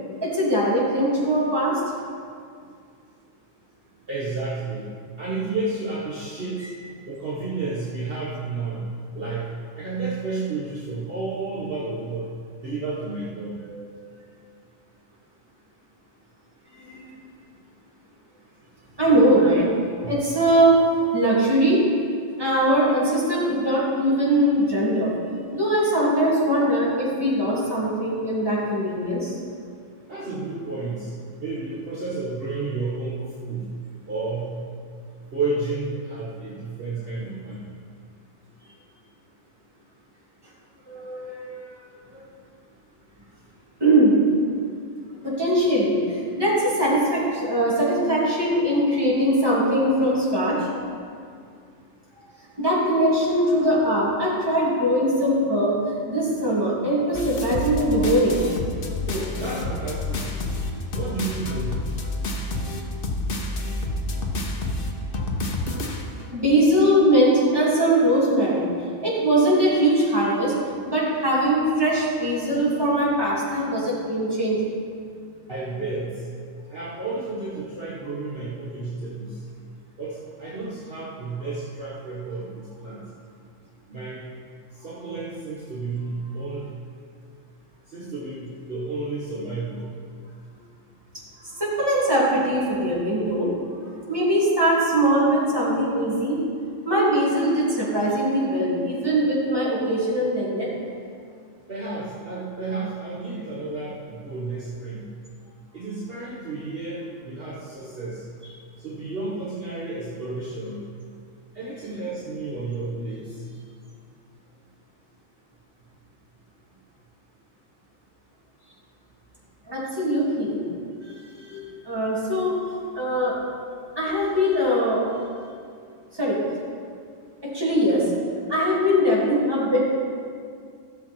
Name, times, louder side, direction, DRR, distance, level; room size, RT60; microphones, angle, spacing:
voice 1, 0.2-2.0 13.7-13.8 16.8-17.0 19.0-19.7 20.1-20.8 21.1-21.8 22.4-25.1 25.5-29.4 40.9-41.7 43.8-44.2 45.2-50.7 52.6-55.8 56.1-58.4 66.3-68.7 69.0-70.6 70.9-74.7 91.4-93.5 94.1-96.4 96.8-100.7 119.7-120.6 121.0-122.6 122.9-123.4 124.0-125.3 126.1-126.4 127.4-128.1 128.5-130.0, right 1 dB, 20° right, -8 dB, 2.8 m, -21 dB
voice 2, 4.1-4.9 5.2-6.7 7.1-12.3 12.6-13.6 20.0-20.1 30.1-31.1 31.4-33.7 34.1-34.5 35.3-37.8 59.1-60.3 60.9-61.7 75.5-76.3 76.7-79.4 80.0-83.0 83.9-84.2 84.7-86.7 87.9-89.9 101.7-105.1 105.7-108.2 108.8-110.9 111.5-113.4, right 3 dB, 45° right, -8 dB, 1.6 m, -31 dB
sound 1, 57.1-66.3, left 2 dB, 50° left, 1.0 m, -29 dB
14.5 x 7.0 x 4.5 m, 2.2 s
omnidirectional pair, 1.3 m